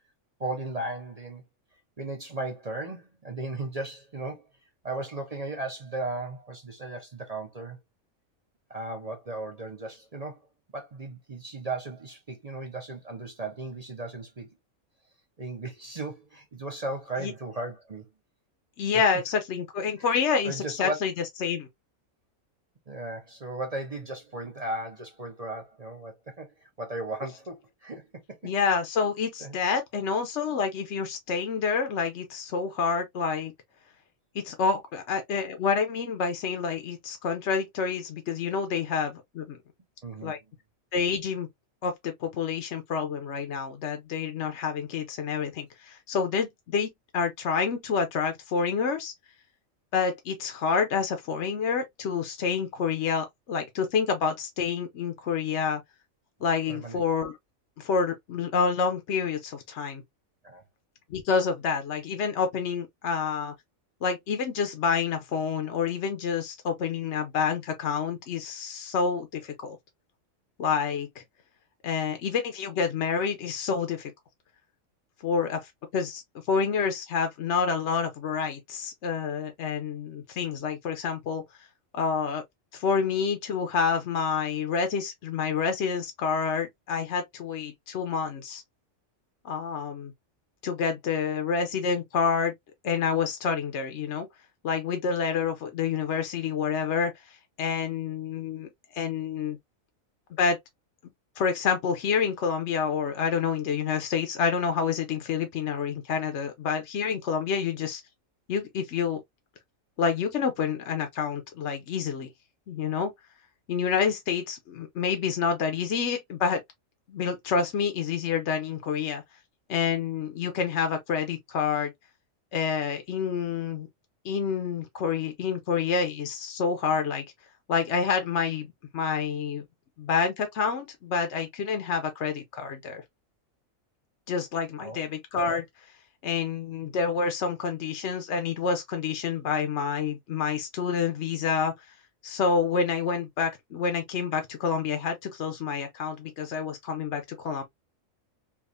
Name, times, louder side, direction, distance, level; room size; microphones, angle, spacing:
voice 1, 0.4-1.4 2.0-4.4 4.8-7.8 8.7-10.4 10.7-14.5 15.4-18.1 18.9-19.0 20.0-20.1 20.4-21.0 22.9-28.5 29.4-29.5 40.0-40.3 56.7-57.0 60.4-60.6 134.8-135.0, right 2 dB, 35° right, 0.8 m, -36 dB
voice 2, 18.8-21.1 21.4-21.7 28.4-33.5 34.3-39.6 40.2-40.4 40.9-41.5 41.8-49.1 49.9-55.8 56.4-57.3 57.8-60.0 61.1-63.5 64.0-69.8 70.6-71.1 71.8-74.1 75.2-76.2 76.5-81.4 81.9-82.4 82.7-88.6 89.4-90.1 90.6-92.5 92.8-94.3 94.6-99.6 100.4-100.6 101.4-108.0 108.5-109.2 110.0-112.3 112.7-113.1 113.7-116.6 117.1-119.2 119.7-121.9 122.5-123.9 124.2-127.2 127.7-128.7 128.9-129.6 130.0-133.0 134.3-135.6 136.2-141.9 142.2-147.6, left 6 dB, 60° left, 0.9 m, -28 dB
3.5 x 2.9 x 2.5 m
omnidirectional pair, 1.4 m